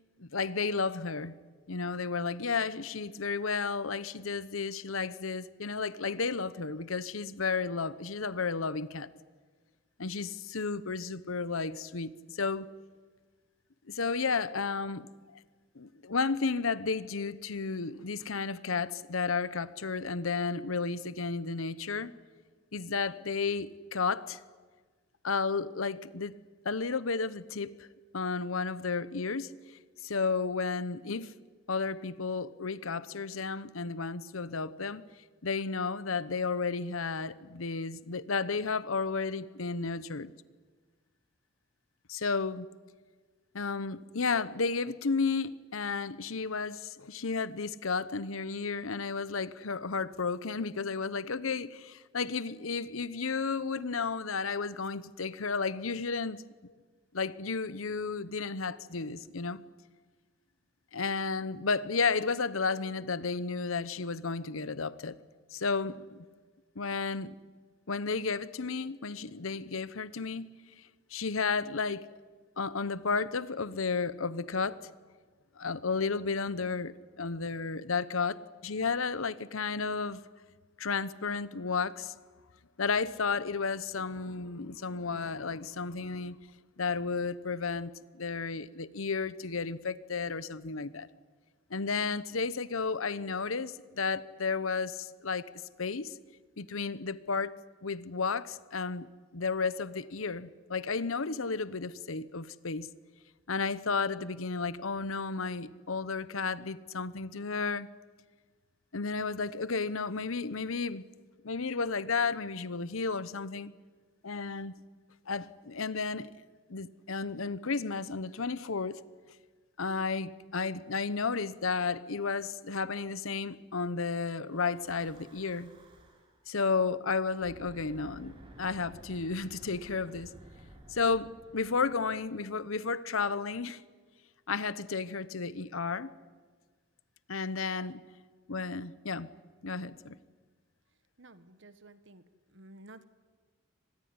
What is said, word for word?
like they loved her. You know, they were like, yeah, she, she eats very well. Like she does this, she likes this. You know, like like they loved her because she's very love. She's a very loving cat, and she's super super like sweet. So so yeah. Um, one thing that they do to these kind of cats that are captured and then released again in the nature is that they cut uh, like the, a little bit of the tip on one of their ears. So when if other people recaptures them and wants to adopt them, they know that they already had this, that they have already been nurtured. So um, yeah, they gave it to me, and she was she had this cut on her ear, and I was like heartbroken because I was like, okay, like if if if you would know that I was going to take her, like you shouldn't, like you you didn't have to do this, you know. And but yeah, it was at the last minute that they knew that she was going to get adopted. So when when they gave it to me, when she they gave her to me, she had like on, on the part of, of their of the cut, a, a little bit under under that cut, she had a, like a kind of transparent wax that I thought it was some somewhat like something that would prevent their the ear to get infected or something like that. And then two days ago, I noticed that there was like space between the part with wax and the rest of the ear. Like I noticed a little bit of sta- of space, and I thought at the beginning like, oh no, my older cat did something to her. And then I was like, okay, no, maybe maybe maybe it was like that. Maybe she will heal or something. And at, and then this, on, on Christmas on the twenty-fourth, I, I I noticed that it was happening the same on the right side of the ear. So I was like, okay, no, I have to to take care of this. So before going, before before traveling, I had to take her to the E R. And then when yeah, go ahead, sorry. No, just one thing. Mm, Not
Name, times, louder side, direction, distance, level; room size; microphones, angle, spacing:
voice 1, 0.2-1.3 1.7-9.1 10.0-12.7 13.9-15.4 15.7-22.1 22.7-24.4 25.2-26.4 26.6-27.9 28.1-29.5 30.0-31.4 31.7-35.0 35.4-40.3 42.1-42.7 43.5-56.4 57.1-59.6 60.9-65.2 65.5-66.2 66.7-67.4 67.9-70.5 71.1-72.1 72.6-74.9 75.6-80.2 80.8-82.1 82.8-86.4 86.8-91.1 91.7-95.4 95.8-96.1 96.6-97.5 97.8-99.1 99.3-102.9 103.5-107.9 108.9-111.1 111.4-113.7 114.2-114.7 115.3-116.3 116.7-119.0 119.8-125.7 126.5-130.3 130.9-133.8 134.5-136.1 137.3-138.0 138.5-139.3 139.6-140.2, left 4 dB, 80° left, 0.9 m, -32 dB
Breathing / Wind, 124.4-126.4 127.3-132.7, right 1 dB, 25° right, 4.0 m, -54 dB
voice 2, 141.2-143.0, right 2 dB, 60° right, 1.3 m, -53 dB
24.5 x 20.0 x 9.7 m
head